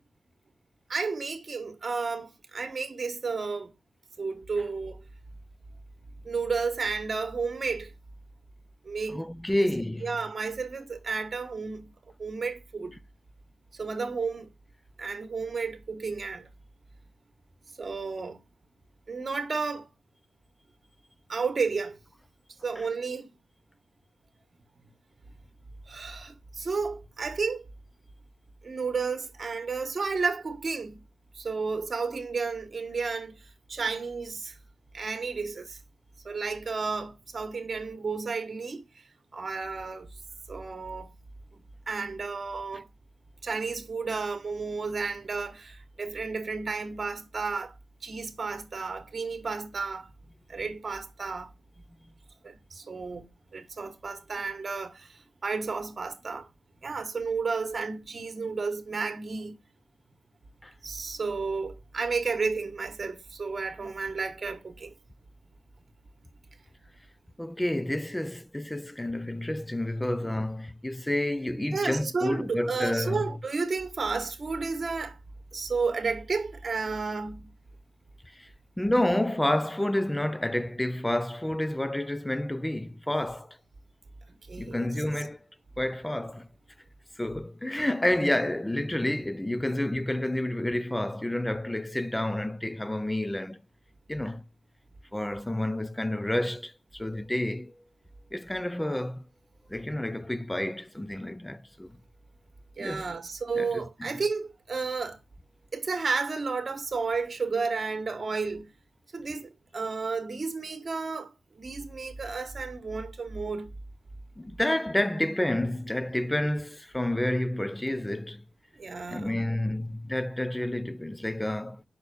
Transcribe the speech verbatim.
I make him. Um, I make this uh, photo noodles and uh, homemade. Make this. Okay. Yeah, myself is at a home homemade food. So, mother home and homemade cooking and so not a out area. So only. So I think noodles and uh, so I love cooking. So South Indian, Indian, Chinese, any dishes. So like uh, South Indian bosa idli, or so and uh, Chinese food, uh, momos and uh, different different time pasta, cheese pasta, creamy pasta, red pasta, so red sauce pasta and uh, white sauce pasta. Yeah, so noodles and cheese noodles, Maggie. So I make everything myself. So at home and like uh, cooking. Okay, this is this is kind of interesting because uh, you say you eat Yeah. junk So food, do- but uh, uh, so do you think fast food is a so addictive? Uh, no, fast food is not addictive. Fast food is what it is meant to be. Fast. You okay. consume it quite fast. So, I mean, yeah, literally, it, you consume you can consume it very fast. You don't have to like sit down and take, have a meal, and you know, for someone who's kind of rushed through the day, it's kind of a like you know like a quick bite, something like that. So yes, Yeah. that is So I the think uh, it's a has a lot of salt, sugar, and oil. So this uh, these make a these make us and want to more. that that depends. That depends from where you purchase it. I Yeah. mean, that that really depends. Like uh,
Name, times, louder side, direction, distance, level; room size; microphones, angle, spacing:
voice 1, 0.9-3.7 4.2-5.0 6.2-7.9 8.8-9.2 9.6-9.7 10.0-11.9 12.2-13.0 13.7-14.5 15.0-16.5 17.8-18.4 19.1-19.9 21.3-22.0 22.6-23.3 25.9-27.7 28.6-31.0 31.3-33.4 33.7-34.6 34.9-35.8 36.2-39.0 39.3-40.1 40.5-41.1 41.5-42.9 43.4-47.7 48.0-50.1 50.5-51.5 52.4-56.5 56.8-59.6 60.8-64.9 71.7-75.2 75.5-77.5 84.5-84.9 102.8-105.2 105.7-108.7 109.1-113.7 118.8-119.3, right 4 dB, 40° right, 1.3 m, -32 dB
voice 2, 9.1-10.1 60.6-60.7 67.4-73.3 78.3-78.5 78.8-83.6 84.6-85.4 85.8-86.5 87.2-93.6 94.1-94.4 95.1-97.7 98.3-99.2 99.7-101.9 102.8-103.1 103.6-104.1 114.4-118.4 119.1-121.8, left 1 dB, 10° left, 0.4 m, -29 dB
6.2 x 5.5 x 6.7 m
wide cardioid pair, 135°, 0 cm